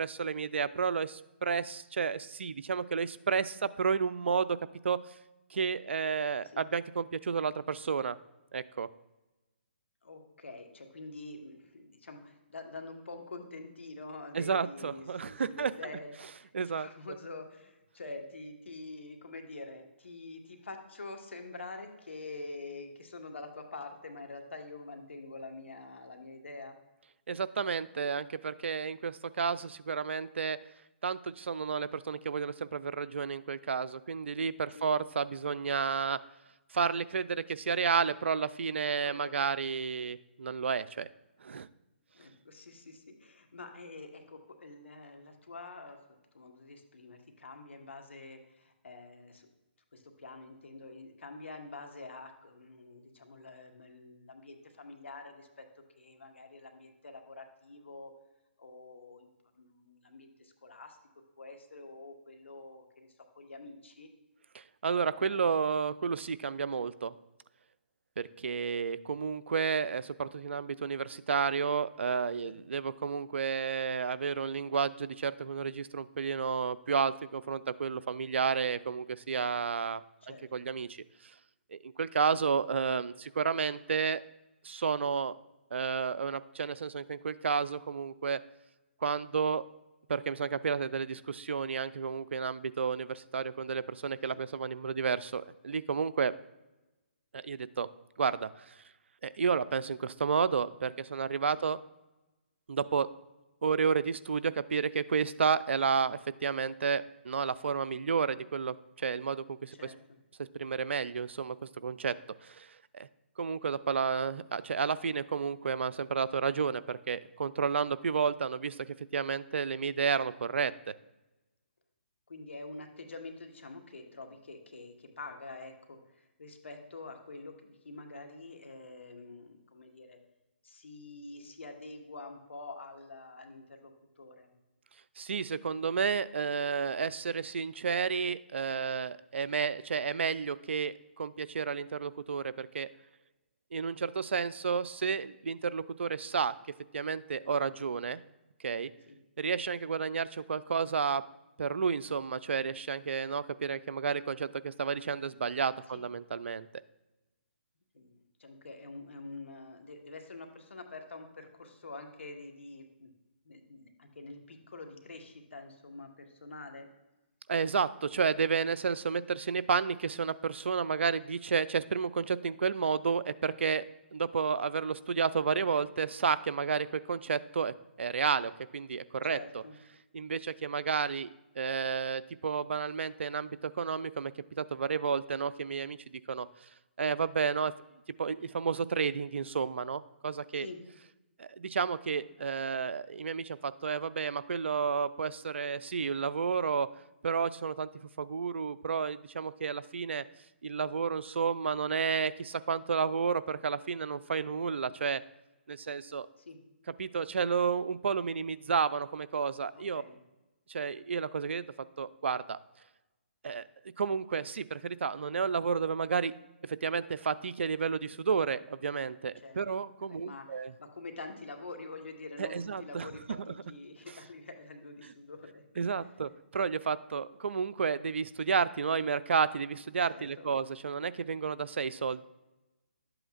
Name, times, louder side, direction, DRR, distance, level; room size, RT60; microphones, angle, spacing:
voice 1, 0.0-4.6 4.8-5.0 5.5-8.2 8.5-8.9 14.3-15.7 16.5-16.9 27.3-30.6 31.0-36.2 36.7-41.1 41.4-41.7 64.5-67.1 68.4-80.0 80.5-81.0 81.7-84.2 84.6-85.3 85.7-88.4 89.0-89.6 90.1-96.3 97.3-97.9 98.2-98.7 99.2-101.8 102.7-103.1 103.6-109.8 110.5-112.1 112.4-112.7 112.9-113.1 113.4-118.8 119.1-120.9 135.2-142.9 143.7-146.5 146.9-148.2 148.6-148.9 149.4-151.2 151.6-156.7 167.5-173.8 174.1-179.4 180.1-181.3 181.6-184.3 184.6-186.5 187.0-187.7 188.2-190.7 191.4-196.9 197.2-197.9 198.2-200.2 200.6-205.2 205.7-206.3 207.0-210.0 210.7-211.6 212.0-212.6 213.4-213.6 214.0-216.3 216.6-220.7 222.4-223.1 225.8-232.2, right 6 dB, 75° right, 15 dB, 0.4 m, -31 dB
voice 2, 10.0-26.8 34.7-34.9 39.0-39.4 42.1-49.5 49.9-55.6 56.0-58.1 58.6-59.3 59.6-61.0 61.4-63.1 63.3-64.1 65.2-65.5 72.4-72.6 80.2-80.5 94.3-94.4 101.6-101.7 109.7-110.0 122.3-130.2 130.6-133.9 134.2-134.5 149.1-149.2 155.9-156.0 157.9-163.1 163.4-166.9 179.2-179.8 190.5-190.8 206.4-206.6 209.7-210.2 219.4-219.6 220.1-225.6 225.9-226.1 230.1-230.5, left 3 dB, 85° left, 4 dB, 1.4 m, -46 dB
11.5 x 7.8 x 2.5 m, 1.0 s
hypercardioid pair, 145°, 6 cm